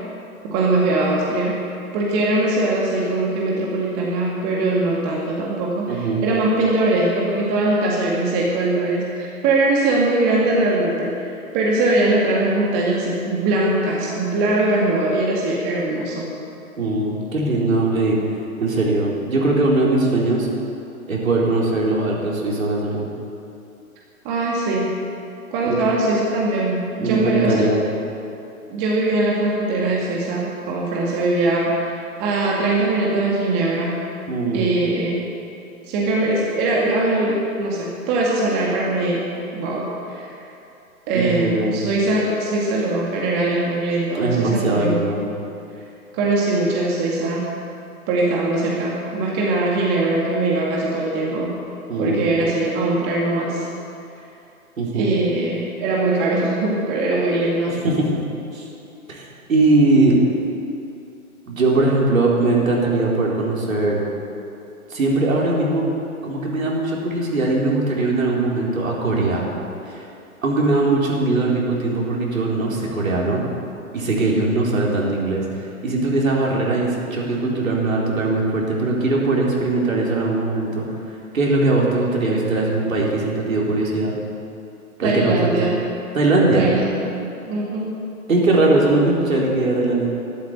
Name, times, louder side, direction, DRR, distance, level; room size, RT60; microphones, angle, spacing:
voice 1, 0.4-1.6 1.9-16.3 24.2-25.0 25.5-27.7 28.7-34.1 34.5-35.3 35.9-39.3 39.5-40.3 41.1-45.0 46.1-47.5 48.1-51.6 52.0-53.7 54.9-57.9 85.0-85.9 86.5-88.0, right 2 dB, 20° right, -3 dB, 2.0 m, -21 dB
voice 2, 5.9-6.2 16.8-18.2 18.6-20.5 21.1-23.1 25.6-25.8 27.0-27.8 34.3-34.7 41.1-41.8 44.1-45.3 51.9-52.3 54.8-55.1 57.8-58.1 58.5-58.7 59.1-60.1 61.5-64.0 64.9-65.9 66.2-69.5 69.9-70.0 70.4-73.4 73.9-75.4 75.8-80.8 81.3-84.1 85.0-85.7 86.1-86.7 88.3-90.1, right 2 dB, 65° right, -3 dB, 4.2 m, -20 dB
12.5 x 12.0 x 8.6 m, 2.7 s
figure-of-eight pair, 130°, 43 cm